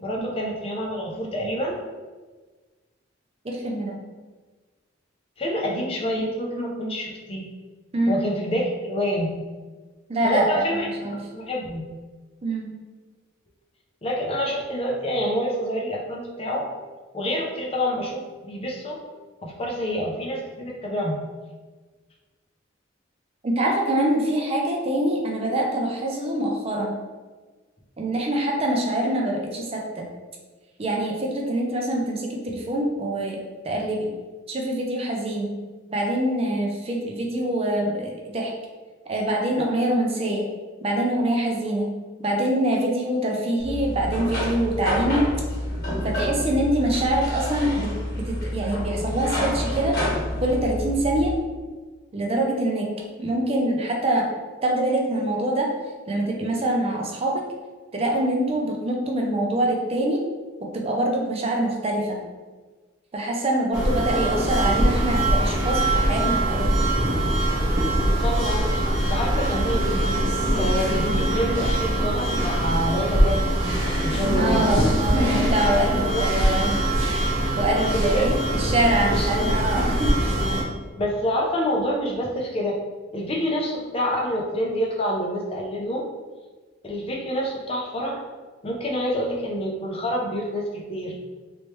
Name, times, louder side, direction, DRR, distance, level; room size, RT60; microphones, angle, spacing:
voice 1, 0.0-1.8 5.4-7.5 8.1-9.3 10.2-10.9 11.3-11.9 14.0-16.7 17.1-19.0 19.4-21.2 68.1-69.9 70.5-73.5 74.0-74.6 75.9-76.2 77.9-78.3 79.1-79.6 81.0-82.8 83.1-86.1 86.8-88.2 88.6-91.2, equal, 30° left, -1 dB, 0.6 m, -27 dB
voice 2, 3.4-4.0 7.9-8.2 10.1-11.2 12.4-12.7 23.4-27.0 28.0-30.1 30.8-34.1 34.5-35.5 35.9-38.5 39.1-40.5 40.8-41.9 42.2-45.3 46.0-47.9 48.2-50.0 50.4-51.4 52.1-52.9 53.2-54.3 54.6-55.7 56.1-57.4 57.9-60.2 60.6-62.2 63.1-66.8 74.4-76.8 77.6-80.4, right 1 dB, 30° right, 0 dB, 0.5 m, -24 dB
sound 1, 43.6-51.3, equal, 55° left, 1.2 m, -28 dB
sound 2, 63.7-80.6, right 1 dB, 75° right, 0.9 m, -22 dB
3.2 x 2.9 x 3.1 m, 1.3 s
head